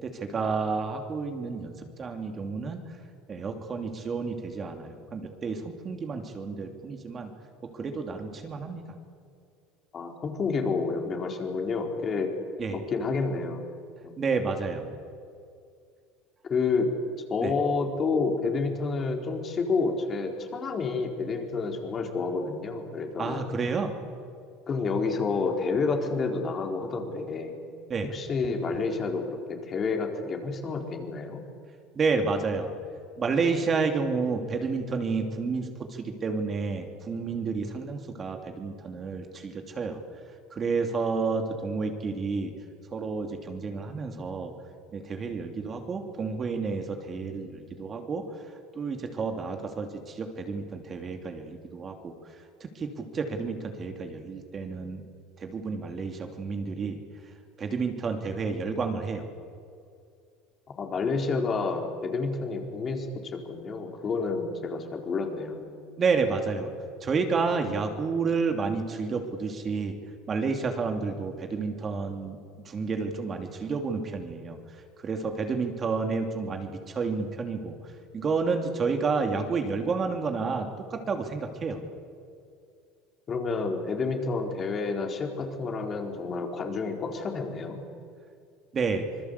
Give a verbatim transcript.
근데 제가 하고 있는 연습장의 경우는 에어컨이 지원이 되지 않아요. 한 몇 대의 선풍기만 지원될 뿐이지만 뭐 그래도 나름 칠만 합니다. 아, 선풍기로 연명하시는군요. 꽤 예. 덥긴 하겠네요. 네, 맞아요. 그, 네. 저도 배드민턴을 좀 치고, 제 처남이 배드민턴을 정말 좋아하거든요. 아, 그래서 그래요? 가끔 여기서 대회 같은 데도 나가고 하던데, 네. 혹시 말레이시아도 그렇게 대회 같은 게 활성화돼 있나요? 네, 맞아요. 말레이시아의 경우 배드민턴이 국민 스포츠이기 때문에 국민들이 상당수가 배드민턴을 즐겨 쳐요. 그래서 그 동호회끼리 서로 이제 경쟁을 하면서 네, 대회를 열기도 하고 동호회 내에서 대회를 열기도 하고 또 이제 더 나아가서 이제 지역 배드민턴 대회가 열리기도 하고 특히 국제 배드민턴 대회가 열릴 때는 대부분이 말레이시아 국민들이 배드민턴 대회에 열광을 해요. 아, 말레이시아가 배드민턴이 국민 스포츠였군요. 그거는 제가 잘 몰랐네요. 네네, 맞아요. 저희가 야구를 많이 즐겨보듯이 말레이시아 사람들도 배드민턴 중계를 좀 많이 즐겨보는 편이에요. 그래서 배드민턴에 좀 많이 미쳐 있는 편이고, 이거는 저희가 야구에 열광하는 거나 똑같다고 생각해요. 그러면 배드민턴 대회나 시합 같은 걸 하면 정말 관중이 꽉 차겠네요. 네.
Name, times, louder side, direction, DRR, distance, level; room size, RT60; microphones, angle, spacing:
voice 1, 0.0-1.7 2.0-2.8 3.3-7.3 7.6-8.8 12.6-12.8 14.2-14.9 17.4-17.5 23.2-23.9 27.9-28.1 32.0-32.7 33.2-40.0 40.5-42.5 42.9-44.5 44.9-48.2 48.7-52.1 52.6-55.0 55.4-57.0 57.6-59.3 66.0-66.7 67.0-70.0 70.3-72.4 72.6-74.6 75.0-77.8 78.1-81.8 88.7-89.1, right 4 dB, 30° right, 5 dB, 2.8 m, -30 dB
voice 2, 9.9-12.3 12.7-13.6 14.0-14.2 16.5-16.9 17.3-23.4 24.7-27.6 28.1-31.4 60.8-63.1 63.3-65.7 83.3-87.8, left 4 dB, 35° left, 3 dB, 4.3 m, -29 dB
26.0 x 20.5 x 8.3 m, 2.3 s
supercardioid pair, 105°, 0 cm